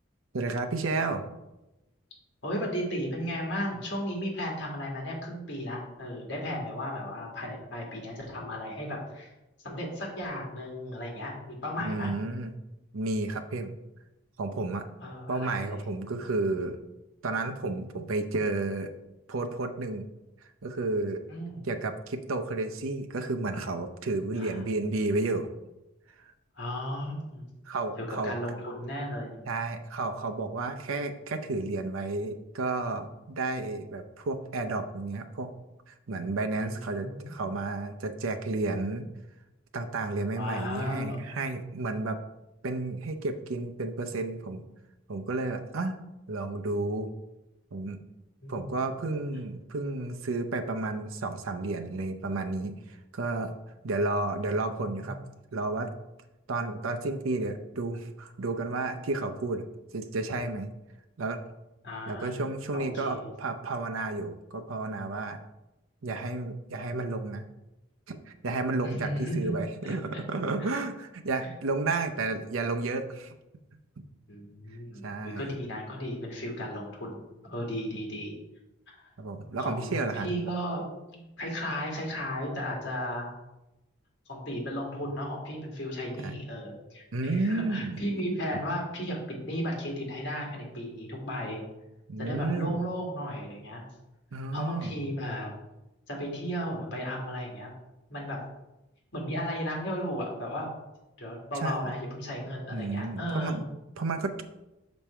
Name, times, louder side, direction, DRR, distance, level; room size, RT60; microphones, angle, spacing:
voice 1, 0.3-1.2 11.8-12.5 12.9-13.7 14.4-14.9 15.3-16.8 17.2-18.9 19.3-20.1 20.6-21.2 21.6-25.5 27.7-28.3 29.5-35.5 35.9-39.1 39.7-42.2 42.6-44.7 45.1-46.0 46.3-47.1 47.7-48.0 48.5-53.5 53.8-55.2 55.5-55.9 56.5-59.6 59.9-60.7 61.2-61.4 62.1-65.4 66.0-67.5 68.1-73.3 75.0-75.5 79.2-80.3 86.2-86.3 87.1-88.0 88.5-88.6 92.1-92.8 94.3-94.9 101.6-101.9 102.7-103.6 104.0-104.4, right 3 dB, 90° right, 5 dB, 0.7 m, -32 dB
voice 2, 2.4-9.3 9.6-12.1 15.0-15.8 21.3-21.6 24.4-24.6 26.6-27.4 28.0-29.4 36.6-37.3 40.4-41.3 48.4-48.8 54.8-55.2 61.8-62.5 62.7-63.3 68.8-69.5 69.8-70.2 70.6-70.7 71.4-71.5 74.3-78.3 79.0-79.1 79.6-80.9 81.1-83.3 84.3-91.6 92.2-93.8 94.5-95.5 96.1-97.7 98.1-98.4 99.1-100.7 101.2-103.6, equal, 55° left, -1 dB, 2.0 m, -35 dB
6.1 x 5.3 x 4.4 m, 0.96 s
head